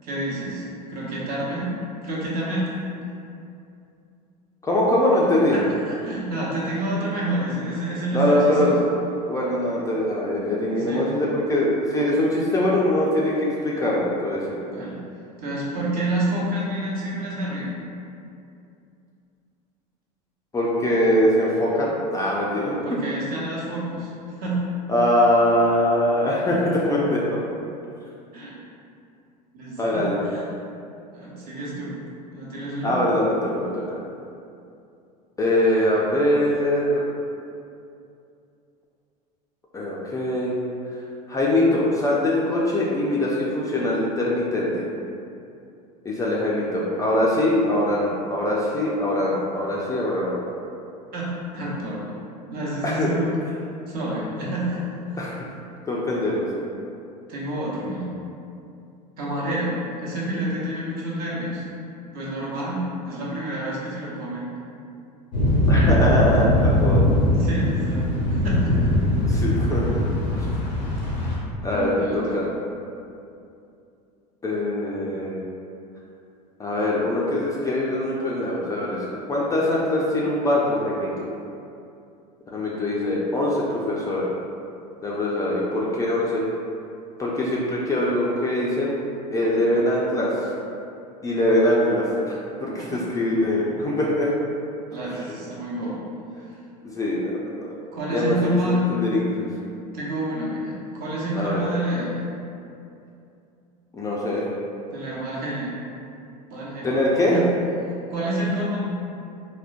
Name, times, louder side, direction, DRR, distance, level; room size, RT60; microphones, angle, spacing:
voice 1, 0.0-0.6 0.9-1.7 2.0-2.8 5.5-8.8 10.7-11.0 14.7-15.0 15.4-17.7 22.5-24.1 24.4-24.7 28.3-28.6 29.5-30.4 31.1-31.9 32.3-33.0 51.1-52.0 52.5-53.3 53.9-54.8 55.1-55.2 57.3-58.1 59.2-61.6 62.1-64.5 67.4-68.9 71.7-72.4 92.8-92.9 94.9-96.0 97.9-98.8 99.9-102.2 104.9-105.7 106.5-106.9 107.3-107.5 108.1-108.8, right 1 dB, 45° right, -6 dB, 0.9 m, -28 dB
voice 2, 4.6-5.6 8.1-8.8 9.3-14.6 20.5-22.8 24.9-27.4 29.8-30.2 32.8-34.0 35.4-37.0 39.7-40.5 40.9-41.0 41.3-44.8 46.0-50.4 52.8-53.1 55.2-55.3 55.9-56.6 65.7-67.1 69.2-70.0 70.3-70.5 71.6-72.5 74.4-75.4 76.6-81.3 82.5-84.3 85.0-86.5 87.2-89.0 89.3-90.5 91.2-94.3 95.0-95.1 96.8-97.3 97.6-97.7 98.1-98.6 98.9-99.5 101.3-101.6 103.9-104.4 106.8-107.4, left 1 dB, 15° left, -5 dB, 0.4 m, -22 dB
sound 1, 65.3-71.4, left 1 dB, 90° left, 0.6 m, -21 dB
3.5 x 2.1 x 2.5 m, 2.6 s
hypercardioid pair, 85°, 21 cm